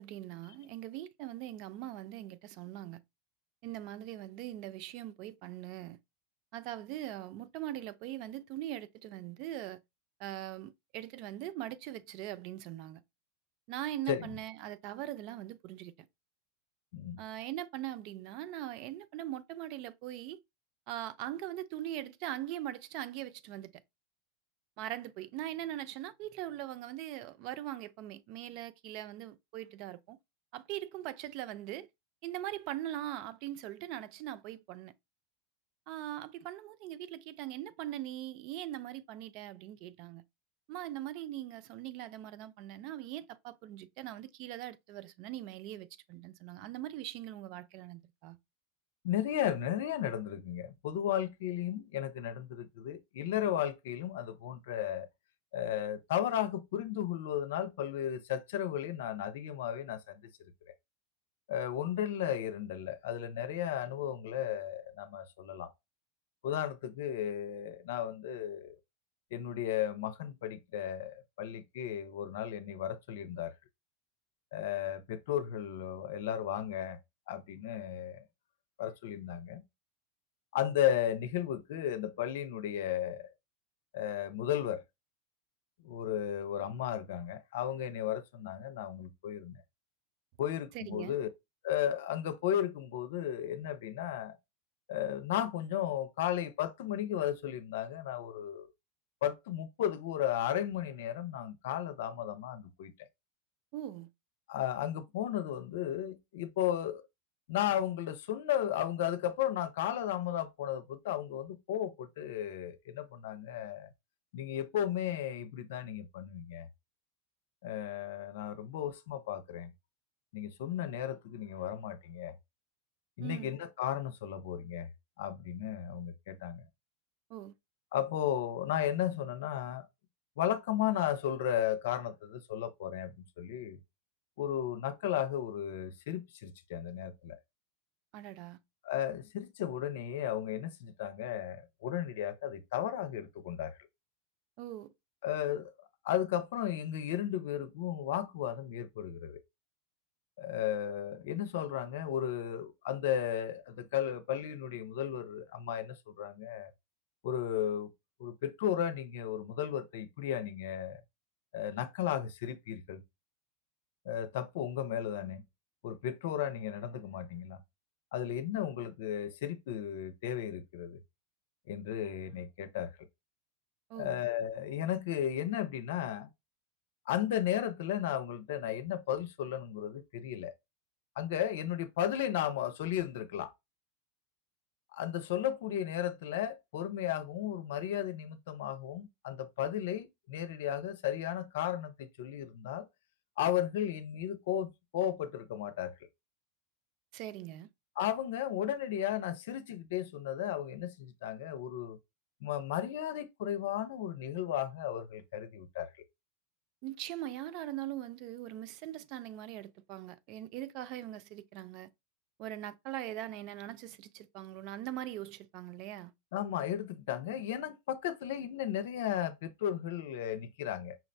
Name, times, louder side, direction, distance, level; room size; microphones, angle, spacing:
voice 1, 0.0-3.0 3.6-6.0 6.5-9.8 10.2-13.0 13.7-15.9 17.2-20.4 20.9-23.8 24.8-30.2 30.5-31.9 32.2-34.9 35.9-40.2 40.7-48.4 90.7-91.2 103.7-104.1 123.2-123.6 127.3-127.5 138.1-138.6 144.6-144.9 173.9-174.2 197.1-197.7 206.8-211.9 212.4-216.1, right 13 dB, 55° right, 0.4 m, -41 dB
voice 2, 49.0-55.1 55.5-60.2 61.5-65.7 66.4-68.8 69.3-73.5 74.5-77.0 77.3-78.2 78.8-79.6 80.5-83.3 83.9-84.8 85.8-89.6 90.4-91.3 91.6-94.4 94.9-98.7 99.2-102.9 104.5-107.0 107.5-113.9 114.3-116.7 117.6-119.7 120.3-122.3 123.2-124.9 125.2-126.7 127.9-129.9 130.4-133.8 134.4-137.4 138.8-143.8 145.2-145.7 146.0-149.4 150.4-156.7 157.2-157.9 158.2-161.0 161.5-163.0 164.1-165.4 165.8-167.6 168.1-171.0 171.7-172.9 174.0-176.3 177.1-180.5 181.2-183.5 184.9-192.9 193.4-196.1 198.0-202.0 202.4-205.9 216.3-221.0, left 11 dB, 75° left, 0.5 m, -34 dB
5.7 x 2.0 x 2.6 m
hypercardioid pair, 100°, 0 cm